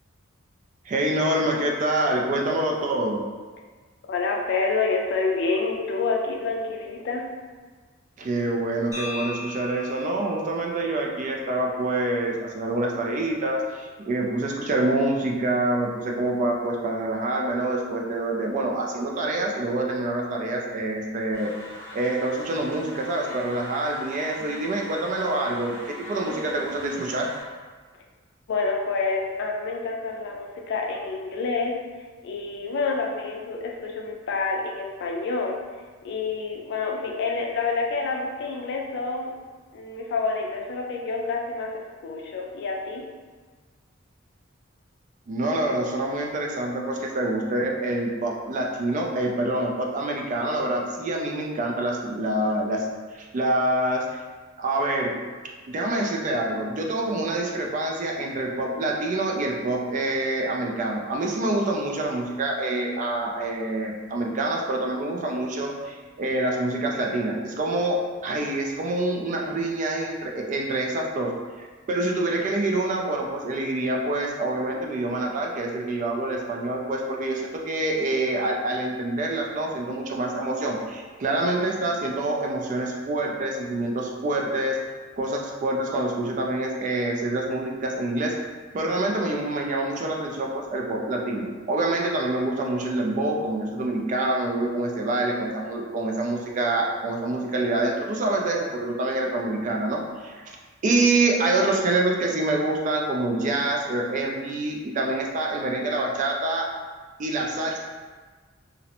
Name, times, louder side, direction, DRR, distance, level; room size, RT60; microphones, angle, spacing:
voice 1, 0.9-3.2 8.2-21.5 21.9-27.3 45.3-52.9 53.1-54.2 54.6-55.1 55.7-71.3 71.6-84.8 85.2-88.3 88.7-100.6 100.8-106.7 107.2-107.8, right 2 dB, 40° right, 0 dB, 0.3 m, -26 dB
voice 2, 4.1-7.3 27.9-28.0 28.5-31.8 32.2-35.6 36.0-39.3 39.7-43.0 101.5-101.6, left 4 dB, 60° left, 1 dB, 0.4 m, -28 dB
Soleri Windbell, 8.9-13.0, left 1 dB, 20° right, 0.8 m, -40 dB
sound 1, 21.3-27.4, equal, 10° left, 0.8 m, -42 dB
2.4 x 2.0 x 2.8 m, 1.4 s
head